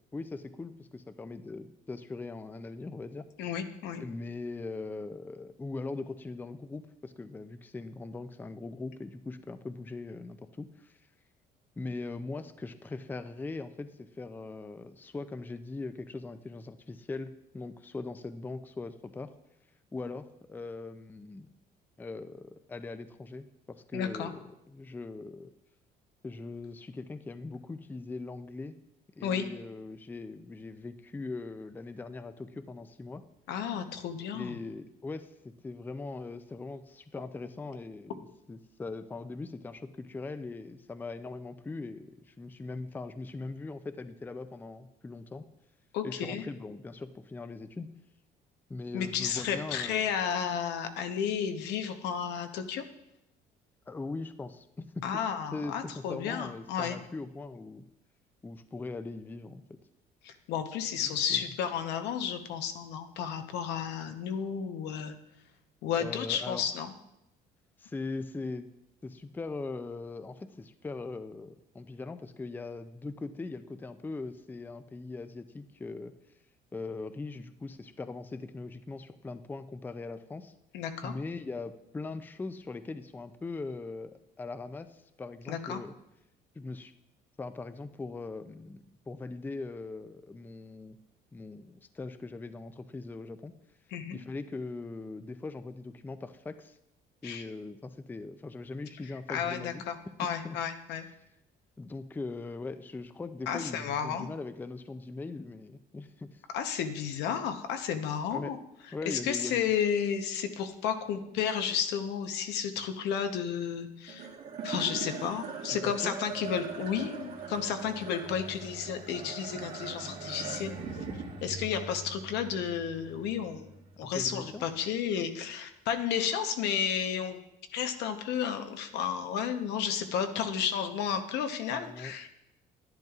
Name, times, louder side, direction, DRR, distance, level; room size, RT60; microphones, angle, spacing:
voice 1, 0.1-3.3 4.0-10.9 11.8-19.3 19.9-21.5 22.0-24.4 24.7-25.5 26.2-28.8 29.2-33.2 34.3-45.5 46.0-47.9 48.7-50.1 53.9-55.1 55.5-57.8 58.4-59.6 61.0-61.5 66.0-66.6 67.8-68.7 69.0-76.1 76.7-80.5 81.0-85.9 86.6-86.9 87.4-91.0 91.3-93.5 94.1-96.8 97.2-99.8 100.4-100.6 101.8-106.4 108.3-108.5 108.9-109.6 115.8-116.2 124.0-124.7 131.7-132.1, left 3 dB, 10° left, 11 dB, 0.4 m, -40 dB
voice 2, 3.4-4.0 23.9-24.3 29.2-29.5 33.5-34.6 45.9-46.5 48.9-52.8 55.0-57.0 60.2-65.1 65.8-66.9 80.7-81.1 85.5-85.8 93.9-94.2 97.2-97.5 99.1-101.0 103.5-104.3 106.5-108.6 109.1-114.3 114.6-120.7 121.4-123.7 124.0-127.4 127.7-132.3, left 8 dB, 85° left, 7 dB, 0.9 m, -32 dB
sound 1, 114.1-124.6, right 5 dB, 80° right, 1.9 m, -41 dB
10.5 x 10.5 x 2.4 m, 0.85 s
cardioid pair, 110°, 17 cm